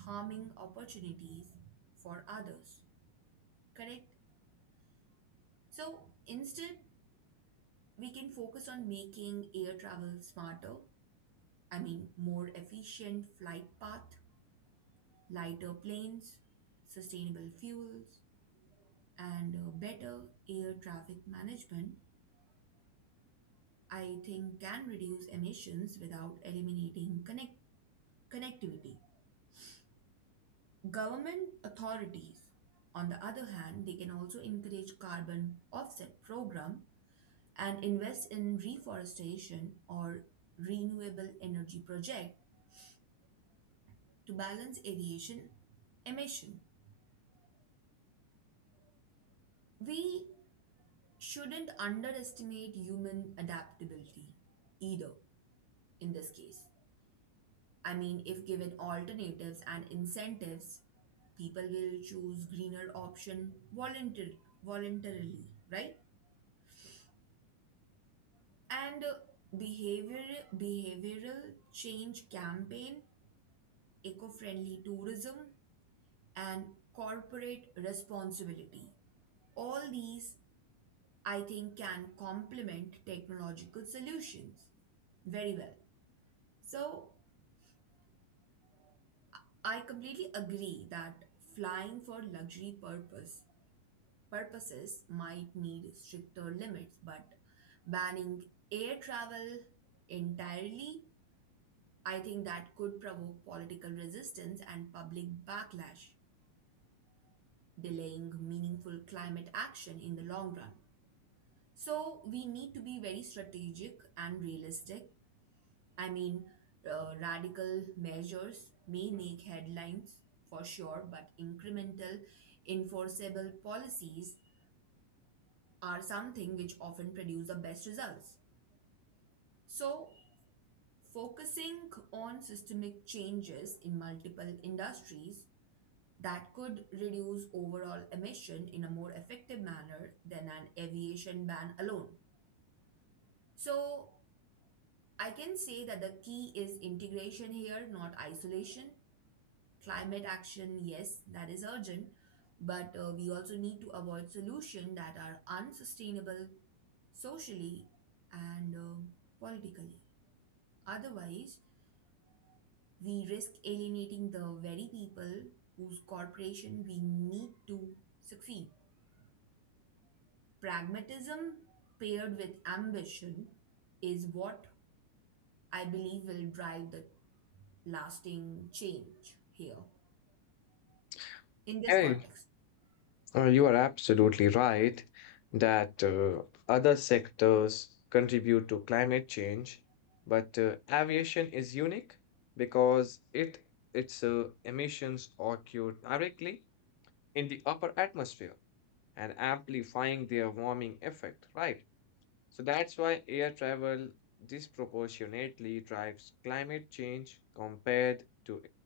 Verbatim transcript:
harming opportunities for others. Correct? So instead, we can focus on making air travel smarter, I mean, more efficient flight path, lighter planes, sustainable fuels, and uh, better air traffic management, I think can reduce emissions without eliminating connect- connectivity. Government authorities, on the other hand, they can also encourage carbon offset program and invest in reforestation or renewable energy project to balance aviation emission. We shouldn't underestimate human adaptability either in this case. I mean, if given alternatives and incentives, people will choose greener option voluntar- voluntarily, right? And uh, behavior behavioral change campaign, eco-friendly tourism, and corporate responsibility. All these, I think, can complement technological solutions very well. So, I completely agree that flying for luxury purpose purposes might need stricter limits, but banning air travel entirely, I think that could provoke political resistance and public backlash, delaying meaningful climate action in the long run. So we need to be very strategic and realistic. I mean, uh, radical measures may make headlines for sure, but incremental, enforceable policies are something which often produce the best results. So, focusing on systemic changes in multiple industries that could reduce overall emission in a more effective manner than an aviation ban alone. So, I can say that the key is integration here, not isolation. Climate action, yes, that is urgent, but uh, we also need to avoid solutions that are unsustainable socially and uh, politically. Otherwise, we risk alienating the very people whose corporation we need to succeed. Pragmatism paired with ambition is what I believe will drive the lasting change here in this Yeah, context. uh, you are absolutely right that uh, other sectors contribute to climate change, but uh, aviation is unique because it its uh, emissions occur directly in the upper atmosphere and amplifying their warming effect, right? So that's why air travel disproportionately drives climate change compared to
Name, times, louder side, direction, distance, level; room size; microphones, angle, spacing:
voice 1, 0.0-1.7 2.0-2.8 3.7-4.1 5.7-6.9 8.0-10.9 11.7-14.2 15.1-16.4 16.9-18.2 19.2-22.0 23.9-27.6 28.3-29.0 29.5-29.8 30.8-32.5 32.9-36.8 37.2-40.3 40.6-42.4 42.7-43.0 44.3-45.6 46.1-46.6 49.8-50.5 51.2-54.3 54.8-55.2 56.0-56.7 57.8-60.8 61.4-66.0 66.7-67.1 68.7-73.1 74.0-75.5 76.3-78.9 79.6-80.4 81.2-84.7 85.2-85.8 86.7-87.2 87.6-87.7 88.8-88.9 89.3-93.4 94.3-99.7 100.1-101.1 102.0-106.1 107.8-110.8 111.8-115.1 116.0-120.2 120.5-124.4 125.8-128.4 129.7-130.3 131.0-135.4 136.2-142.2 143.6-144.2 145.2-149.0 149.8-156.6 157.1-157.9 158.3-159.1 159.4-160.0 160.9-161.6 162.5-162.6 163.0-168.7 170.6-173.6 174.0-174.7 175.7-177.2 177.9-180.0 181.7-182.2, right 9 dB, 80° right, 1.5 m, -42 dB
voice 2, 181.9-182.2 183.3-189.8 190.3-192.1 192.6-193.6 193.9-196.6 197.4-198.6 199.2-201.8 202.6-204.1 204.5-208.7, left 12 dB, 90° left, 2.2 m, -31 dB
7.0 x 2.4 x 3.1 m
omnidirectional pair, 3.6 m